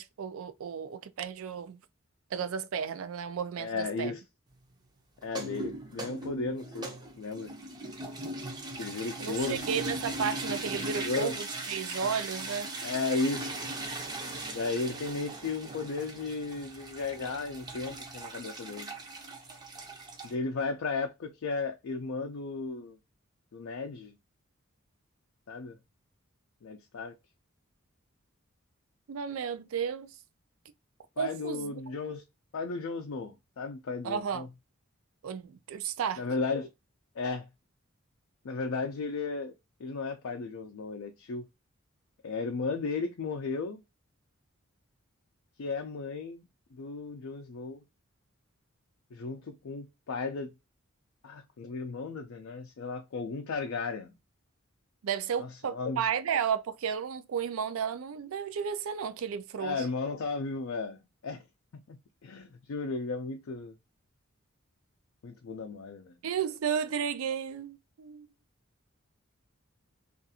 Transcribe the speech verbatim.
o, o, o, o que perde o negócio das pernas, né? O movimento das É, pernas. isso. É, daí ganha um poder, não sei, lembra? Que vira o Eu corpo. cheguei nessa parte daquele vira o Entendeu? corpo de três olhos, né? É isso. Daí ele tem meio que um poder de, de viajar em tempo assim, na cabeça dele. Daí ele vai pra época que é irmã do, do Ned, sabe? Ned Stark. Mas, meu Deus, que Pai do confusão. Jon, pai do Jon Snow, sabe? Pai do Jon Aham, Snow. o o Na Stark. verdade, é. Na verdade, ele, é, ele não é pai do Jon Snow, ele é tio. É a irmã dele que morreu, que é a mãe do Jon Snow, junto com o pai da. Ah, com o irmão da Daenerys, sei lá, com algum Targaryen. Deve ser o Nossa, o pa- nome. pai dela, porque eu não- com o irmão dela não deve devia ser, não, aquele Ah, o frouxo. irmão não tava vivo, velho. É, juro, ele é muito, muito bunda mole, velho. Eu sou o dragão.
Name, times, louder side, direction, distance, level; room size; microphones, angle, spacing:
voice 1, 0.0-1.8 2.3-4.1 9.2-12.7 29.1-30.1 31.2-31.8 34.0-34.5 35.2-36.2 55.0-59.9 66.2-68.3, right 7 dB, 75° right, 0.4 m, -33 dB
voice 2, 3.6-4.2 5.2-6.9 7.2-7.6 8.8-9.6 10.7-11.4 12.8-13.5 14.5-18.9 20.2-23.0 23.5-24.1 25.5-25.8 26.6-27.1 31.2-32.2 32.5-34.5 36.2-36.7 37.2-37.5 38.4-39.5 39.8-41.4 42.2-43.8 45.6-46.5 46.7-47.8 49.1-50.5 51.2-54.1 55.4-56.1 59.6-61.4 61.9-62.0 62.2-63.7 65.2-66.2, left 4 dB, 70° left, 0.4 m, -35 dB
sound 1, 5.2-20.3, right 2 dB, 20° right, 0.5 m, -39 dB
2.5 x 2.4 x 2.6 m
head